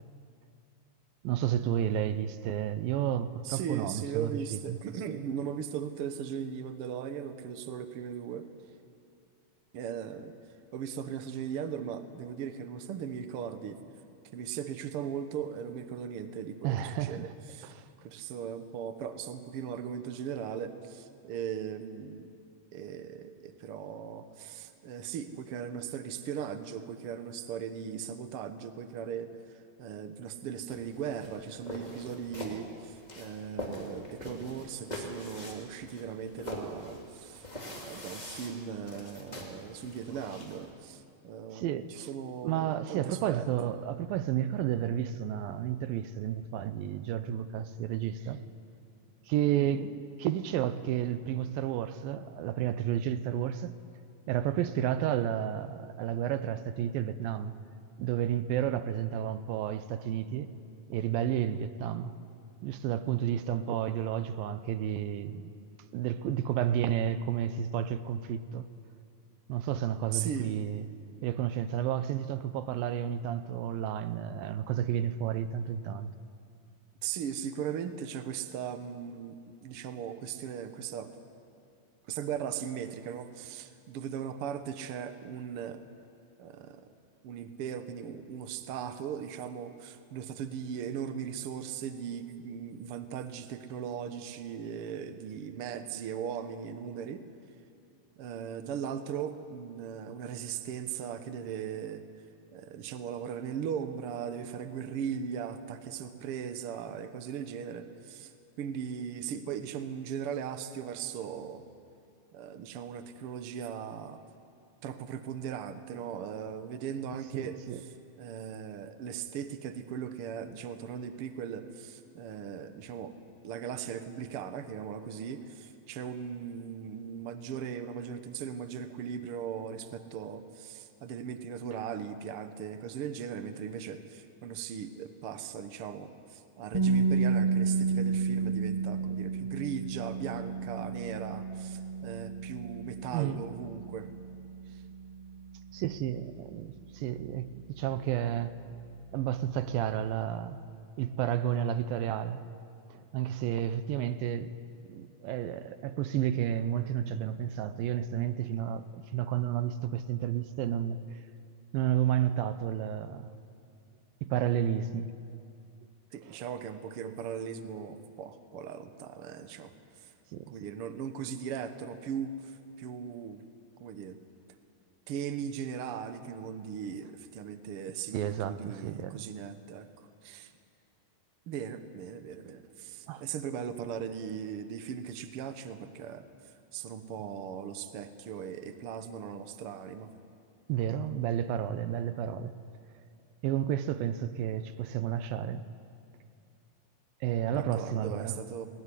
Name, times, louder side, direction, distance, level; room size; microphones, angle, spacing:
voice 1, 1.2-4.8 16.6-17.3 17.6-17.9 41.5-42.1 42.4-48.4 49.3-49.9 50.2-53.8 54.3-57.6 58.0-60.5 60.9-62.2 62.6-65.5 65.9-68.7 69.5-70.9 71.2-76.1 117.3-117.8 143.1-143.4 145.7-148.6 149.1-150.6 151.0-152.5 152.9-154.5 154.9-161.2 161.7-163.3 164.2-165.1 170.3-170.5 178.1-179.2 183.1-183.2 190.7-192.6 193.4-195.6 197.2-198.4, right 10 dB, 85° right, 2.6 m, -31 dB
voice 2, 3.4-8.5 9.7-10.3 10.7-13.8 14.3-17.7 18.0-22.3 22.7-43.5 49.6-49.9 70.1-70.5 77.0-81.2 82.1-85.8 86.4-86.8 87.2-97.3 98.2-102.0 102.5-108.3 108.6-111.6 112.3-114.2 114.8-123.2 123.4-144.1 144.7-144.8 166.1-170.1 170.5-173.4 173.8-174.2 175.1-179.9 180.2-180.5 181.5-186.3 186.7-190.1 197.5-198.7, right 8 dB, 65° right, 1.4 m, -38 dB
sound 1, 30.7-40.7, left 1 dB, 15° left, 2.3 m, -43 dB
sound 2, 136.7-148.6, right 5 dB, 20° right, 0.8 m, -32 dB
20.0 x 19.0 x 9.9 m
omnidirectional pair, 4.0 m